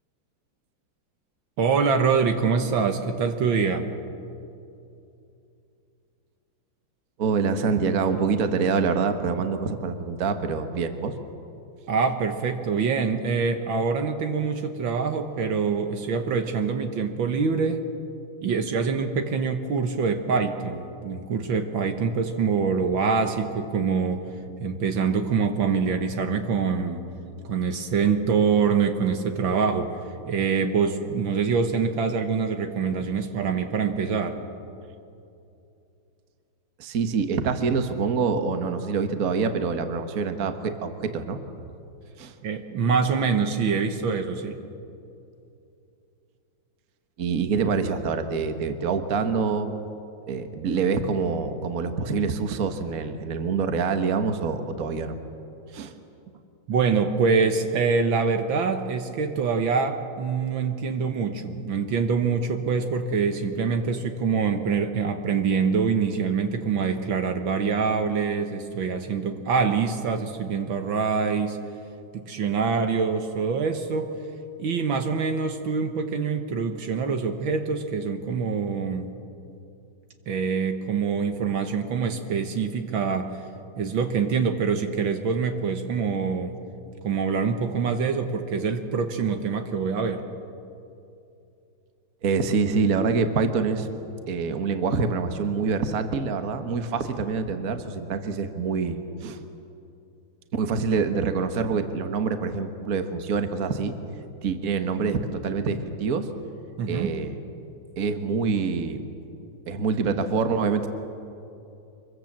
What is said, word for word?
Hola Rodri, ¿cómo estás? ¿Qué tal tu día? Hola Santi, acá un poquito atareado, la verdad, programando cosas para la facultad, pero bien, ¿vos? Ah, perfecto, bien. Eh, ahora no tengo mucho trabajo, pero estoy aprovechando mi tiempo libre y estoy haciendo un pequeño curso de Python. Un curso de Python, pues como lo básico, como empezando como a familiarizarme con, con este entorno y con este trabajo. Eh, vos, no sé si vos tenés algunas recomendaciones para mí para empezar. Sí, sí, estás viendo, supongo, o no, no sé si lo viste todavía, pero la programación orientada a obje- a objetos, ¿no? Eh, más o menos, sí, he visto eso, sí. ¿Y, y qué te pareció hasta ahora? ¿Te, te- te va gustando? Eh, ¿le ves como, como los posibles usos en el, en el mundo real, digamos, o, o todavía no? Bueno, pues eh, la verdad es que todavía no entiendo mucho, no entiendo mucho pues porque simplemente estoy como empre- eh, aprendiendo inicialmente como a declarar variables, estoy haciendo ah, listas, estoy viendo arrays, diccionarios, todo esto y más o menos tuve un pequeño introducción a los objetos que son como eh, como información como específica, es lo que entiendo, pero si querés vos me puedes como, como hablar un poco más de eso porque es el próximo tema que voy a ver. Eh, sí, sí, la verdad que Python es eh, un lenguaje de programación muy versátil, la verdad, muy fácil también de entender, su sintaxis es muy, muy fácil de, de reconocer porque los nombres, por ejemplo, de funciones, cosas así, tienen nombres totalmente descriptivos. Ujú. Eh, es muy, es multiplataforma, obviamente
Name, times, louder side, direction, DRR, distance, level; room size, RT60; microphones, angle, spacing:
voice 1, 1.6-3.9 11.9-17.8 18.4-24.2 24.6-27.0 27.4-30.0 30.3-34.4 42.4-44.6 56.7-71.6 72.1-74.1 74.6-79.1 80.3-83.4 83.8-86.6 87.0-90.2 106.8-107.2, right 5 dB, 65° right, 7 dB, 1.8 m, -25 dB
voice 2, 7.2-11.1 36.8-41.7 42.2-42.3 47.2-49.7 50.3-55.2 55.7-55.9 92.2-93.9 94.3-99.4 100.5-103.9 104.4-106.3 106.9-107.4 108.0-109.0 109.7-110.9, right 5 dB, 45° right, 7 dB, 1.6 m, -26 dB
25.0 x 22.5 x 7.4 m, 2.7 s
omnidirectional pair, 2.3 m